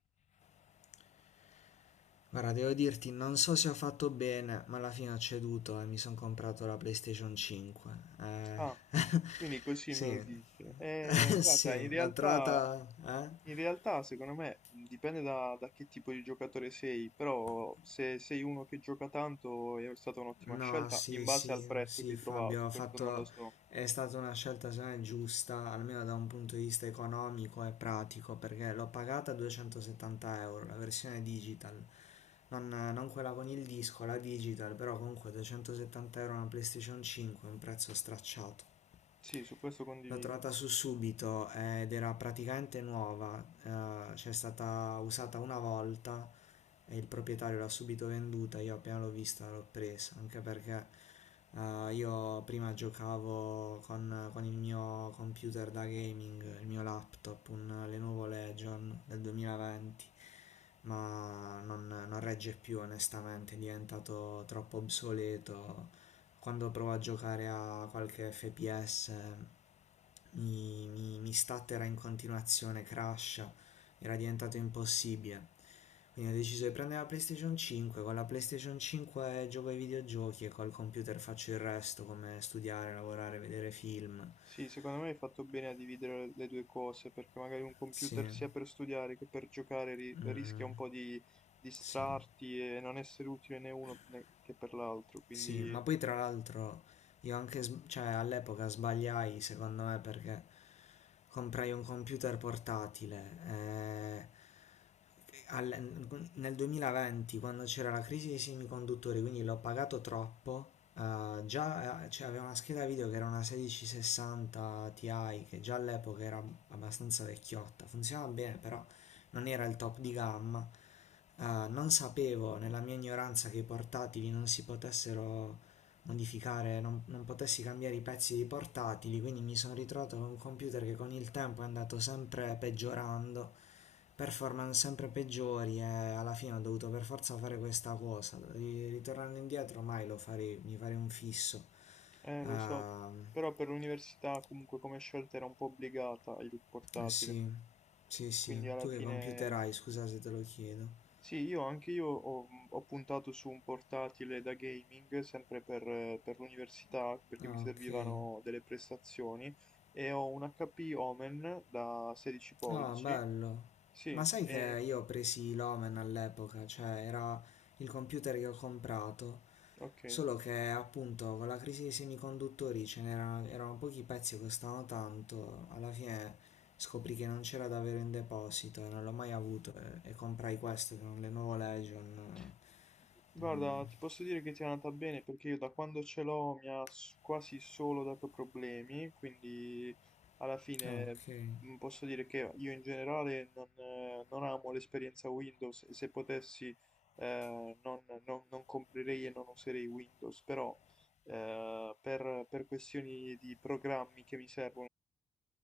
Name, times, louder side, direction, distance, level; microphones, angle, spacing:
voice 1, 2.3-10.3 11.0-13.6 20.5-23.3 23.7-31.8 32.5-38.5 40.1-46.3 46.9-50.8 51.5-59.9 60.8-65.9 66.5-69.4 70.3-73.5 74.0-75.5 76.2-84.3 87.9-88.4 90.2-90.7 91.8-92.2 95.3-96.8 97.2-100.4 101.3-104.2 105.3-110.6 111.0-117.7 117.9-118.8 119.3-120.7 121.4-125.5 126.1-133.5 134.2-141.6 142.4-143.2 146.9-147.6 148.1-150.9 157.4-158.2 162.7-163.6 164.1-167.4 167.8-169.4 170.1-176.3 176.8-182.5 183.4-183.8 190.8-191.6, left 10 dB, 75° left, 0.9 m, -39 dB
voice 2, 9.4-12.6 13.5-22.5 22.9-23.5 39.2-40.3 84.5-91.2 91.6-95.8 142.2-142.8 143.3-147.3 148.5-149.6 151.2-159.5 159.9-163.2 163.9-164.7 169.8-170.2 182.4-182.5 183.3-189.9 190.4-191.2 191.6-196.7 197.2-200.8 201.3-204.9, left 1 dB, 5° left, 1.2 m, -42 dB
cardioid pair, 105°, 12 cm